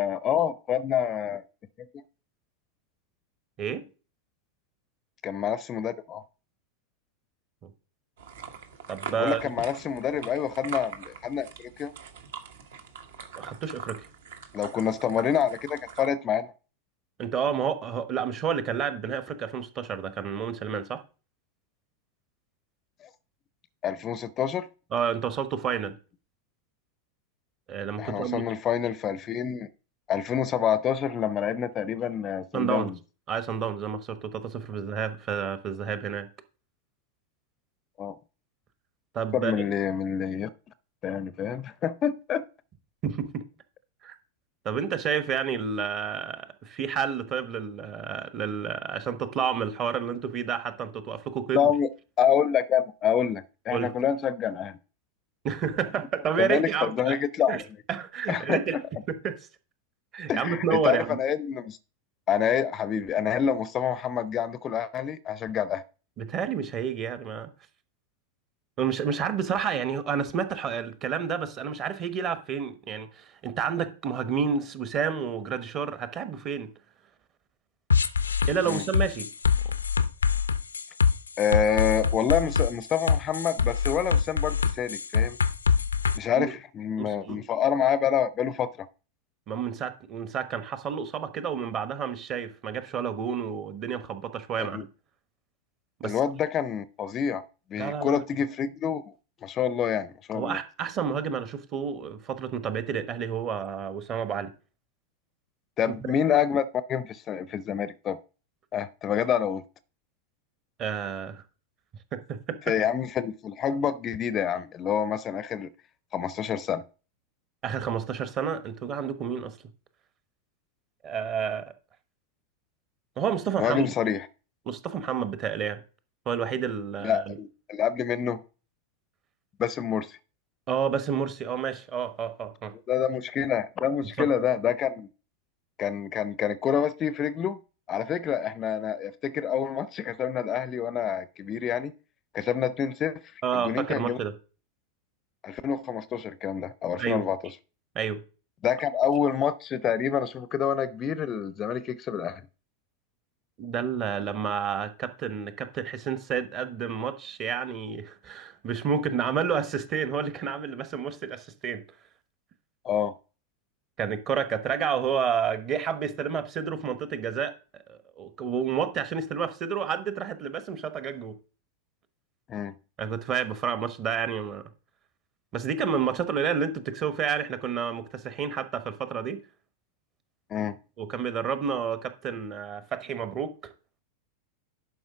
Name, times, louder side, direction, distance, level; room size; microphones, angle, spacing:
voice 1, 0.0-1.4 5.2-6.2 9.2-11.9 14.5-16.5 23.8-24.7 28.0-29.7 30.1-33.0 38.0-38.1 39.3-40.5 41.0-42.4 51.5-51.9 52.2-54.8 56.4-57.6 58.3-58.8 60.3-61.8 62.3-65.8 78.6-78.8 81.4-85.4 86.2-88.7 94.6-94.8 96.0-97.4 97.7-99.1 99.4-100.6 105.8-108.2 108.7-109.6 112.7-115.7 116.1-116.8 123.6-124.3 127.0-128.4 129.6-130.2 132.9-135.1 135.8-137.6 137.9-141.9 142.3-143.1 143.5-144.2 145.4-147.4 148.6-152.4 162.8-163.1 172.5-172.7 180.5-180.7, left 8 dB, 30° left, 0.5 m, -27 dB
sound 1, 8.2-16.1, right 6 dB, 60° right, 1.3 m, -42 dB
voice 2, 8.9-9.4 13.4-14.1 17.2-21.0 24.9-25.9 27.7-28.4 32.5-32.9 33.3-36.3 39.1-39.5 43.0-43.4 44.0-44.2 44.6-51.7 53.7-53.9 55.4-57.2 57.5-57.6 57.9-58.8 59.2-59.4 60.1-61.2 66.2-67.5 68.8-76.7 78.5-79.3 86.4-86.5 87.0-87.4 89.5-94.9 96.0-96.2 97.8-98.2 100.3-104.5 105.9-106.0 110.8-111.4 112.1-112.6 117.6-119.6 121.0-121.7 123.2-123.9 124.7-125.8 126.3-127.4 130.7-132.7 134.2-134.3 143.4-144.3 147.0-147.2 147.9-148.2 153.6-161.8 164.0-167.5 167.9-171.4 173.0-174.6 175.5-179.4 181.0-183.7, right 7 dB, 30° right, 1.1 m, -30 dB
sound 2, 77.9-86.2, left 6 dB, 75° left, 0.5 m, -24 dB
11.0 x 5.3 x 3.7 m
figure-of-eight pair, 90°, 0 cm